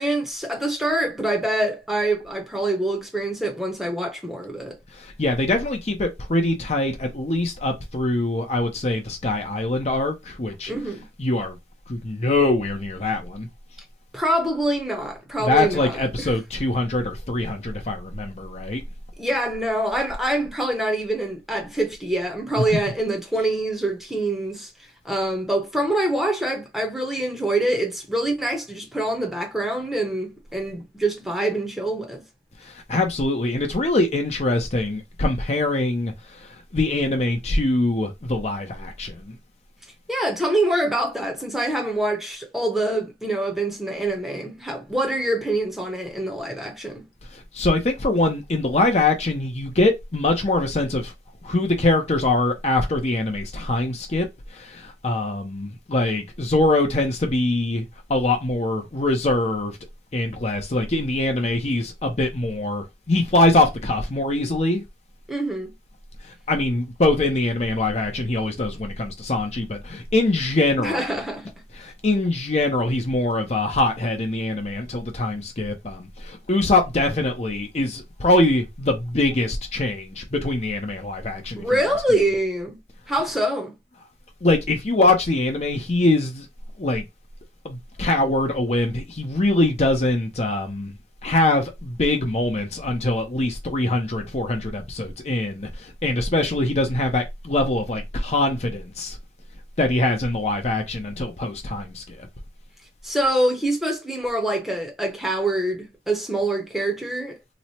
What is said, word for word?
experience at the start, but I bet I I probably will experience it once I watch more of it. Yeah, they definitely keep it pretty tight, at least up through, I would say, the Sky Island arc, which mm-hmm. you are nowhere near that one. Probably not. Probably That's not. Like episode two hundred or three hundred, if I remember right. Yeah, no, I'm I'm probably not even in, at fifty yet. I'm probably at in the twenties or teens. Um, but from what I watched, I've I've really enjoyed it. It's really nice to just put on the background and and just vibe and chill with. Absolutely, and it's really interesting comparing the anime to the live action. Yeah, tell me more about that, since I haven't watched all the, you know, events in the anime. How, what are your opinions on it in the live action? So I think, for one, in the live action, you get much more of a sense of who the characters are after the anime's time skip. Um, like, Zoro tends to be a lot more reserved and less, like, in the anime, he's a bit more, he flies off the cuff more easily. Mm-hmm. I mean, both in the anime and live action, he always does when it comes to Sanji, but in general, in general, he's more of a hothead in the anime until the time skip. Um, Usopp definitely is probably the biggest change between the anime and live action. Really? How so? Like, if you watch the anime, he is, like, a coward, a wimp. He really doesn't um, have big moments until at least three hundred, four hundred episodes in. And especially, he doesn't have that level of, like, confidence that he has in the live action until post-time skip. So, he's supposed to be more like a, a coward, a smaller character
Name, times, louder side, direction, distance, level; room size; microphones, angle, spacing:
voice 1, 0.0-4.8 10.7-11.0 14.1-16.0 19.2-24.7 25.0-32.2 40.1-47.0 65.3-65.7 70.8-71.4 81.5-82.8 83.1-83.7 103.0-107.4, right 1 dB, ahead, 0.8 m, -25 dB
voice 2, 4.9-10.7 11.2-11.6 11.9-13.5 15.4-18.8 32.6-39.4 47.3-51.1 51.4-54.3 54.5-57.8 58.1-59.8 60.1-64.8 66.2-71.2 71.7-81.8 84.4-86.5 86.8-87.0 87.6-90.9 91.2-99.2 99.8-102.3, left 2 dB, 35° left, 0.6 m, -23 dB
3.1 x 2.0 x 4.2 m
head